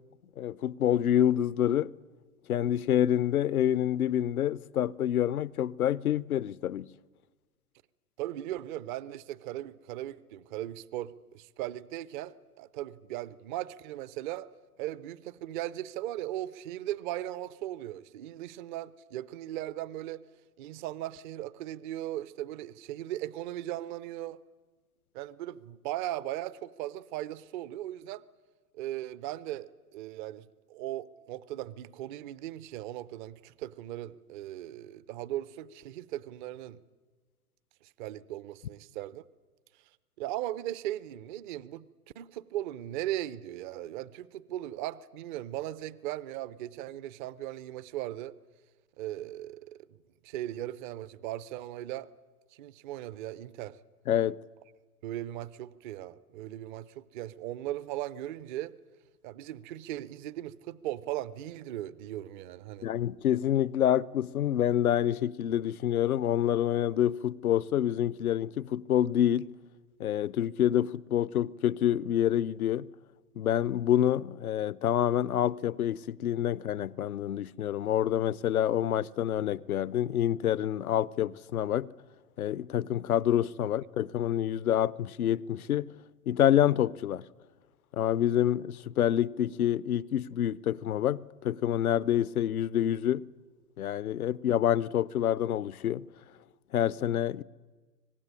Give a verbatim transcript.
e, futbolcu yıldızları kendi şehrinde, evinin dibinde, statta görmek çok daha keyif verici tabii ki. Tabii biliyorum biliyorum. Ben de işte Karabük, Karabük diyeyim, Karabük Spor Süper Lig'deyken ya tabii yani maç günü mesela hele büyük takım gelecekse var ya o şehirde bir bayram havası oluyor. İşte il dışından, yakın illerden böyle insanlar şehir akın ediyor. İşte böyle şehirde ekonomi canlanıyor. Yani böyle baya baya çok fazla faydası oluyor. O yüzden e, ben de e, yani o noktadan bir konuyu bildiğim için yani o noktadan küçük takımların e, daha doğrusu şehir takımlarının Süper Lig'de olmasını isterdim. Ya ama bir de şey diyeyim, ne diyeyim, bu Türk futbolu nereye gidiyor ya? Yani Türk futbolu artık bilmiyorum, bana zevk vermiyor abi. Geçen gün de Şampiyon Ligi maçı vardı. Ee, şeydi, yarı final maçı Barcelona'yla kim kim oynadı ya? Inter. Evet. Böyle bir maç yoktu ya. Böyle bir maç yoktu ya. Şimdi onları falan görünce ya bizim Türkiye'de izlediğimiz futbol falan değildir diyorum yani. Hani Yani kesinlikle haklısın. Ben de aynı şekilde düşünüyorum. Onların oynadığı futbolsa bizimkilerinki futbol değil. Ee, Türkiye'de futbol çok kötü bir yere gidiyor. Ben bunu e, tamamen altyapı eksikliğinden kaynaklandığını düşünüyorum. Orada mesela o maçtan örnek verdin. Inter'in altyapısına bak. E, takım kadrosuna bak. Takımın yüzde altmışı yetmişi İtalyan topçular. Ama bizim Süper Lig'deki ilk üç büyük takıma bak. Takımın neredeyse yüzde yüzü yani hep yabancı topçulardan oluşuyor. Her sene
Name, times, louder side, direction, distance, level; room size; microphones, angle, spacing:
voice 1, 0.4-1.9 2.5-6.9 54.1-54.4 62.8-69.5 70.0-72.9 73.4-81.9 82.4-85.9 86.3-87.2 87.9-93.2 93.8-96.0 96.7-97.4, left 11 dB, 70° left, 0.7 m, -27 dB
voice 2, 8.2-14.5 14.8-20.2 20.6-24.4 25.1-28.2 28.7-36.8 38.0-39.2 40.2-41.9 42.2-48.3 49.0-49.9 50.2-52.1 52.5-53.8 55.0-58.7 59.2-62.9, right 14 dB, 30° right, 0.7 m, -38 dB
24.5 x 19.0 x 10.0 m
figure-of-eight pair, 115°, 46 cm